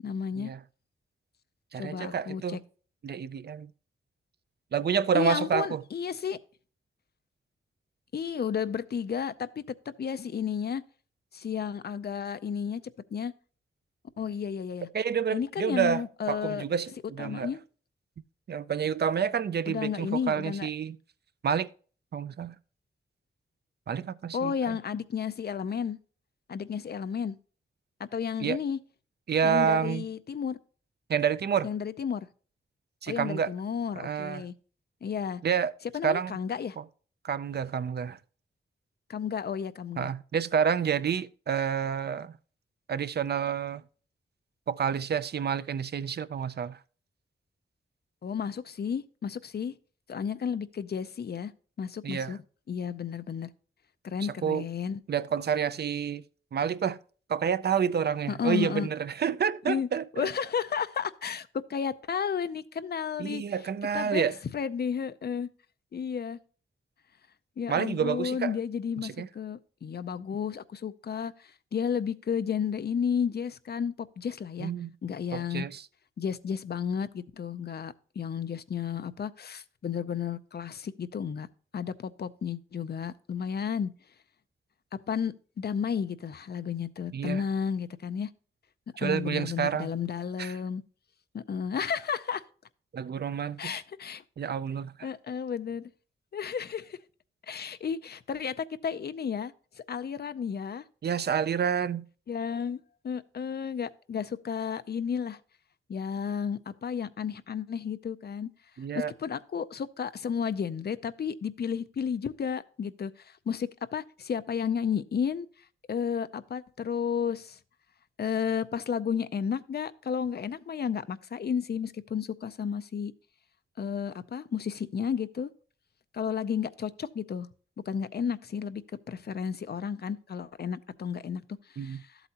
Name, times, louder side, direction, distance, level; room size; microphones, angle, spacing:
voice 1, 0.0-0.5 1.8-2.6 5.1-6.4 8.1-9.6 10.0-10.8 11.3-12.8 13.1-13.3 14.2-14.9 15.3-16.6 17.2-17.6 19.7-20.7 24.3-26.0 26.5-27.4 28.0-28.8 29.4-30.6 31.6-32.3 33.1-34.5 35.0-35.4 35.9-36.8 39.1-40.1 48.2-49.7 50.1-51.5 51.8-52.4 52.7-53.5 54.0-55.0 58.3-58.9 59.7-59.9 60.2-63.4 63.9-64.2 64.5-65.5 65.9-66.4 67.6-74.7 75.0-75.7 76.2-81.5 81.7-83.9 85.1-88.3 89.0-90.8 91.3-92.4 93.6-94.2 95.0-95.9 96.3-97.0 97.5-99.5 99.9-100.8 102.3-105.4 105.9-108.5 109.0-115.5 115.9-117.6 118.2-123.1 123.8-125.5 126.1-127.5 127.9-128.8 129.1-131.4 131.7-132.2, left 7 dB, 50° left, 0.5 m, -32 dB
voice 2, 1.7-2.6 3.0-3.7 4.7-5.8 14.9-16.0 16.3-17.5 18.5-21.0 21.4-21.7 22.1-22.5 23.9-24.8 28.4-28.6 29.3-30.1 31.1-31.7 33.0-33.5 34.0-34.4 35.4-35.7 36.0-36.4 37.2-38.2 40.0-42.3 42.9-43.8 44.7-46.8 52.0-52.4 54.2-54.7 55.1-56.2 56.5-57.0 57.3-60.3 63.2-64.4 67.7-68.6 69.0-69.3 74.6-74.9 75.3-75.8 87.1-87.4 89.0-89.9 90.4-90.5 92.9-93.7 94.4-95.1 101.0-102.0 108.8-109.1 131.8-132.0, right 7 dB, 55° right, 0.4 m, -29 dB
13.0 x 8.0 x 2.8 m
wide cardioid pair, 180°, 21 cm